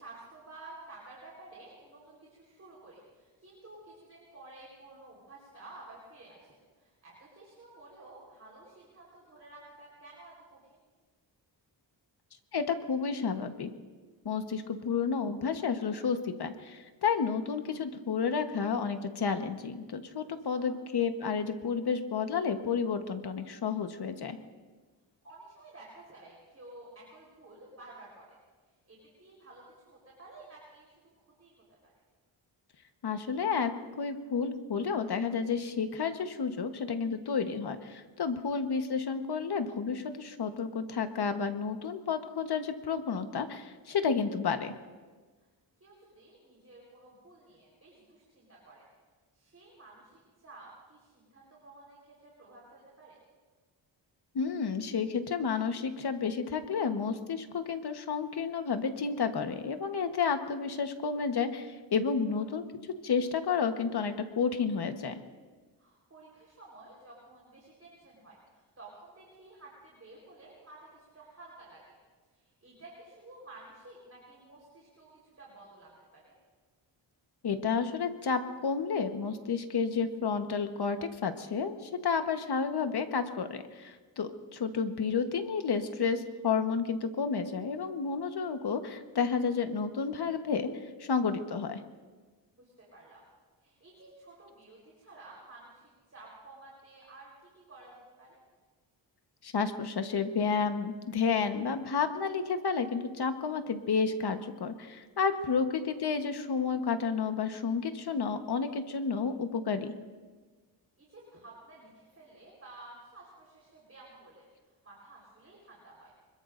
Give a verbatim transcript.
স্বাস্থ্য বা টাকার ব্যাপারে নতুন কিছু শুরু করি, কিন্তু কিছুদিন পরে পুরনো অভ্যাসটা আবার ফিরে আসে। এত চেষ্টা করেও ভালো সিদ্ধান্ত ধরে রাখাটা কেন এত কঠিন? এটা খুবই স্বাভাবিক। মস্তিষ্ক পুরোনো অভ্যাসে আসলে স্বস্তি পায়। তাই নতুন কিছু ধরে রাখা অনেকটা চ্যালেঞ্জিং। তো ছোট পদক্ষেপ আর এই যে পরিবেশ বদলালে পরিবর্তনটা অনেক সহজ হয়ে যায়। অনেক সময় দেখা যায় কেউ একই ভুল বারবার করে। এতে কি ভালো কিছু হতে পারে নাকি শুধু ক্ষতিই হতে পারে? আসলে একই ভুল হলেও দেখা যায় যে শেখার যে সুযোগ সেটা কিন্তু তৈরি হয়। তো ভুল বিশ্লেষণ করলে ভবিষ্যতে সতর্ক থাকা বা নতুন পথ খোঁজার যে প্রবণতা সেটা কিন্তু বাড়ে। কেউ যদি নিজের কোনো ভুল নিয়ে বেশ দুশ্চিন্তা করে, সেই মানসিক চাপ কি সিদ্ধান্ত গ্রহণের ক্ষেত্রে প্রভাব ফেলতে পারে? হুম, সেই ক্ষেত্রে মানসিক চাপ বেশি থাকলে মস্তিষ্ক কিন্তু সংকীর্ণভাবে চিন্তা করে এবং এতে আত্মবিশ্বাস কমে যায় এবং নতুন কিছু চেষ্টা করাও কিন্তু অনেকটা কঠিন হয়ে যায়। পরীক্ষার সময় যখন বেশি টেনশন হয়, তখন দেখি হাঁটতে বের হলে মাথা কিছুটা হালকা লাগে। এটা কি শুধু মানসিক নাকি মস্তিষ্কেও কিছুটা বদল আনতে পারে? এটা আসলে চাপ কমলে মস্তিষ্কের যে ফ্রন্টাল কর্টেক্স আছে সেটা আবার স্বাভাবিকভাবে কাজ করে। তো ছোট বিরতি নিলে স্ট্রেস হরমোন কিন্তু কমে যায় এবং মনোযোগও দেখা যায় যে নতুন ভাবে সংগঠিত হয়। বুঝতে পারলাম। এই যে ছোট বিরতি ছাড়া মানসিক চাপ কমাতে আর কি কি করা যেতে পারে? শ্বাস-প্রশ্বাসের ব্যায়াম, ধ্যান বা ভাবনা লিখে ফেলা কিন্তু চাপ কমাতে বেশ কার্যকর। আর প্রকৃতিতে এই যে সময় কাটানো বা সঙ্গীত শোনা অনেকের জন্য উপকারী। এই যে ভাবনা লিখে ফেললে বা শ্বাস প্রশ্বাসে ব্যায়াম করলে মাথা আসলেই ঠান্ডা হয়।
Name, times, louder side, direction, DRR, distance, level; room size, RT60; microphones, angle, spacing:
voice 1, 0.0-10.8 20.4-20.7 25.2-28.4 28.9-31.0 31.4-31.5 31.8-31.9 38.4-38.5 45.8-48.8 49.3-53.2 62.2-62.4 65.8-71.8 72.3-76.3 92.5-93.2 93.6-98.4 111.0-116.1, right 2 dB, 35° right, -4 dB, 4.3 m, -53 dB
voice 2, 12.5-13.7 14.2-24.4 33.0-33.7 34.0-44.7 54.3-62.6 63.0-65.2 77.4-81.8 82.0-90.7 91.0-91.8 99.4-109.9, left 5 dB, 60° left, 7 dB, 1.3 m, -31 dB
25.0 x 22.0 x 2.6 m, 1.4 s
wide cardioid pair, 110°, 44 cm